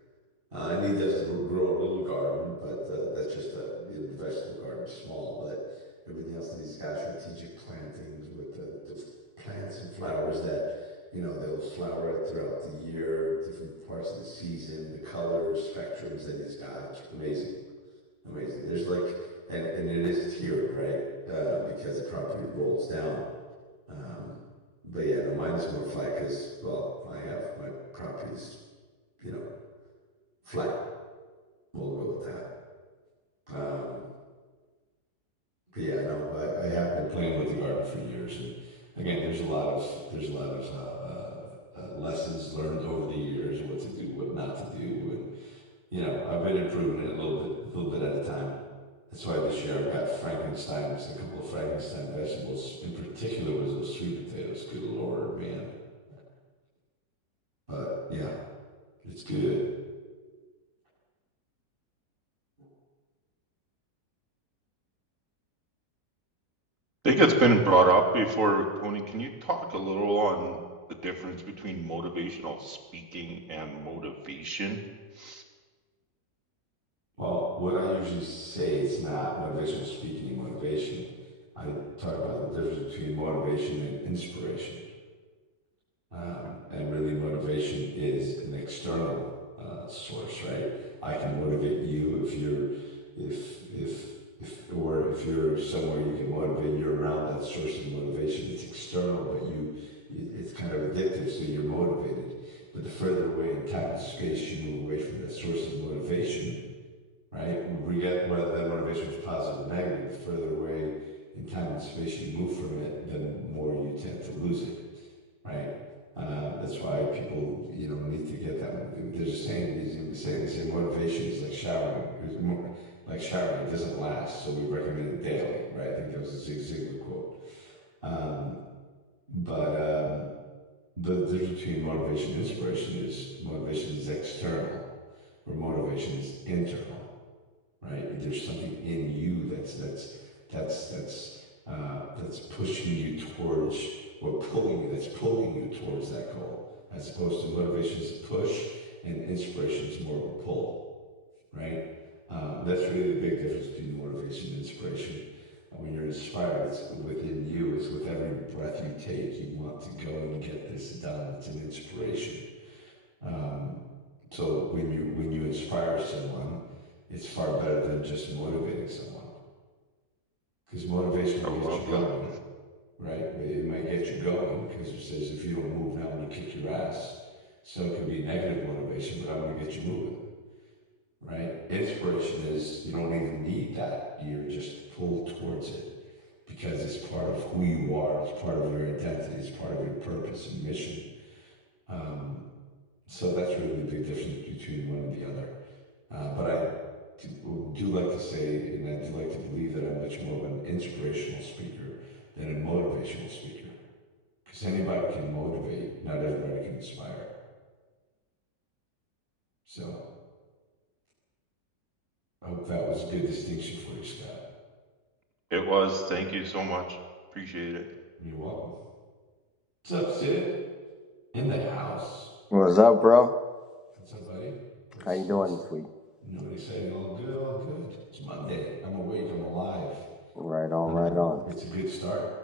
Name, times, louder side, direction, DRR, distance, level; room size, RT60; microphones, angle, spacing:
voice 1, 0.5-9.0 9.4-17.5 18.2-21.0 21.3-23.2 23.9-24.3 24.8-28.5 29.2-29.4 30.4-30.7 31.7-32.4 33.5-34.1 35.7-45.6 45.9-48.5 49.1-55.7 56.1-56.2 57.7-58.3 59.0-59.6 77.2-81.1 81.5-84.8 86.1-89.2 89.6-94.1 94.4-106.5 107.3-115.1 115.4-115.7 116.1-127.8 128.0-128.6 129.3-130.3 131.0-134.8 135.1-137.0 137.8-146.5 146.9-150.7 151.5-151.8 152.3-162.9 163.2-163.8 164.3-166.6 167.1-169.3 170.7-172.3 173.0-180.1 181.2-186.2 186.5-191.5 191.9-192.4 193.1-195.7 196.1-196.7 197.2-203.7 204.5-207.2 209.7-210.0 212.4-214.4 218.2-218.7 219.8-220.5 221.3-222.3 224.0-224.5 224.9-225.5 226.2-230.0 230.8-232.3, right 1 dB, 30° right, -9 dB, 8.3 m, -32 dB
voice 2, 67.0-70.6 70.9-74.8 75.2-75.4 171.4-172.1 215.5-217.0 217.3-217.9, right 2 dB, 45° right, 5 dB, 3.3 m, -27 dB
voice 3, 222.5-223.3 225.1-225.9 230.4-231.4, left 3 dB, ahead, 10 dB, 0.6 m, -22 dB
25.0 x 22.5 x 7.7 m, 1.4 s
omnidirectional pair, 1.9 m